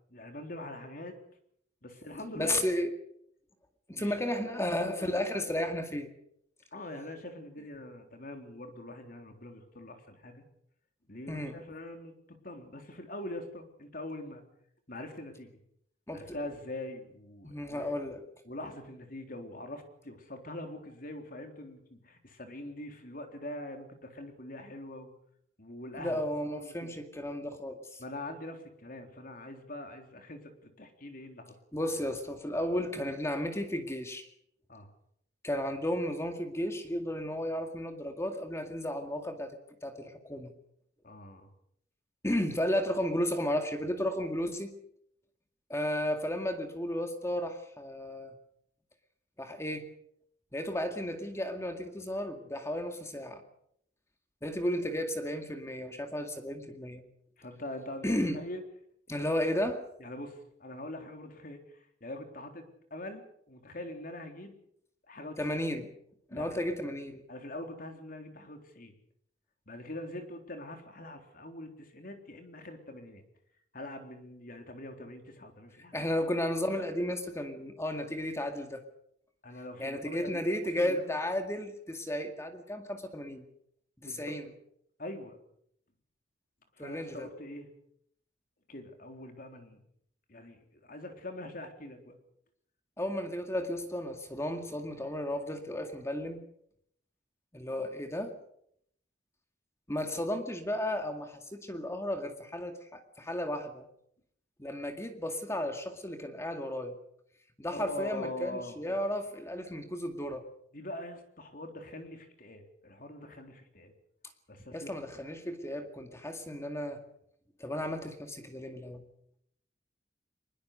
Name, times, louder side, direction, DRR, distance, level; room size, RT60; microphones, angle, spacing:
voice 1, 0.1-1.2 1.8-2.6 3.9-4.1 4.4-5.5 6.7-10.4 11.1-14.4 14.9-15.5 16.1-18.0 18.5-25.1 25.6-26.2 26.6-27.0 28.0-31.5 34.7-34.9 41.0-41.5 57.4-58.6 60.0-64.6 65.1-65.4 66.3-66.7 67.3-68.9 69.7-73.2 73.7-76.1 79.4-80.4 80.8-81.1 84.0-84.4 85.0-85.4 86.8-87.7 88.7-89.8 90.3-92.1 107.7-108.8 110.7-113.9 114.5-115.2, left 1 dB, 50° left, 5 dB, 3.7 m, -43 dB
voice 2, 2.3-2.9 3.9-6.1 11.3-11.5 16.1-16.4 17.4-18.2 25.9-28.0 31.7-34.3 35.4-40.5 42.2-44.7 45.7-48.3 49.4-49.9 50.5-53.4 54.4-57.0 58.0-58.4 59.1-59.8 65.4-65.9 66.3-67.2 75.9-78.8 79.8-83.4 84.0-84.4 86.8-87.3 93.0-96.4 97.5-98.3 99.9-103.9 104.6-107.0 107.6-110.4 114.7-117.0 117.6-119.0, left 1 dB, 15° left, 6 dB, 2.1 m, -33 dB
23.5 x 21.5 x 6.7 m, 0.71 s
head